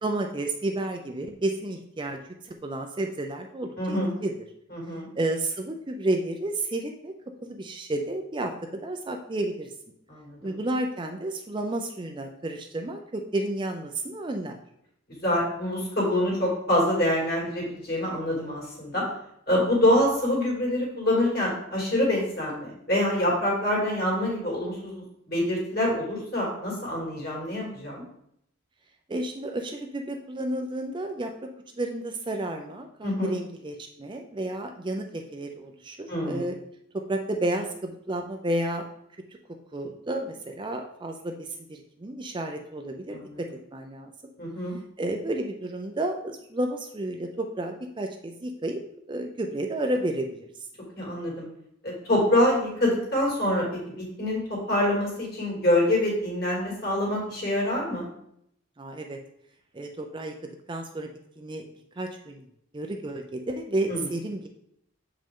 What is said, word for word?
Domates, biber gibi besin ihtiyacı yüksek olan sebzeler de Hı oldukça hı. etkilidir. Hı hı. Eee, sıvı gübreleri serin ve kapalı bir şişede bir hafta kadar saklayabilirsin. Anladım. Uygularken de sulama suyuna karıştırmak köklerin yanmasını önler. Güzel. Muz kabuğunu çok fazla değerlendirebileceğimi anladım aslında. Eee, bu doğal sıvı gübreleri kullanırken aşırı beslenme veya yapraklarda yanma gibi olumsuz belirtiler olursa nasıl anlayacağım, ne yapacağım? Eee, şimdi aşırı gübre kullanıldığında yaprak uçlarında sararma, Hı hı. kahverengileşme veya yanık lekeleri oluşur. Eee, Hımm. toprakta beyaz kabuklanma veya kötü koku da mesela fazla besin birikiminin işareti olabilir. Dikkat Anladım. etmen lazım. Hı hı. Eee, böyle bir durumda sulama suyuyla toprağı birkaç kez yıkayıp, eee, gübreye de ara verebilirsin. Çok iyi anladım. Eee, toprağı yıkadıktan sonra peki bitkinin toparlaması için gölge ve dinlenme sağlamak işe yarar mı? A, evet. Eee, toprağı yıkadıktan sonra bitkini birkaç gün yarı gölgede ve Hımm. serin bir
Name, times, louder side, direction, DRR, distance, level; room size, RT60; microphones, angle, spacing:
voice 1, 0.0-4.3 5.2-7.1 7.4-8.5 8.8-9.7 10.4-14.6 29.1-31.3 31.8-36.5 36.9-38.8 39.1-39.2 39.7-44.1 45.0-48.8 49.1-50.7 58.8-59.2 59.7-61.1 61.4-61.6 62.0-62.5 62.7-64.5, right 1 dB, 25° right, 4 dB, 0.4 m, -31 dB
voice 2, 3.8-4.1 4.7-5.1 10.1-10.5 15.2-19.0 19.5-28.0 33.0-33.3 36.1-36.4 43.1-43.4 44.4-44.7 51.0-51.5 51.8-53.7 54.0-58.1 63.9-64.0, left 1 dB, 50° left, -3 dB, 2.8 m, -26 dB
7.0 x 5.2 x 3.7 m, 0.73 s
head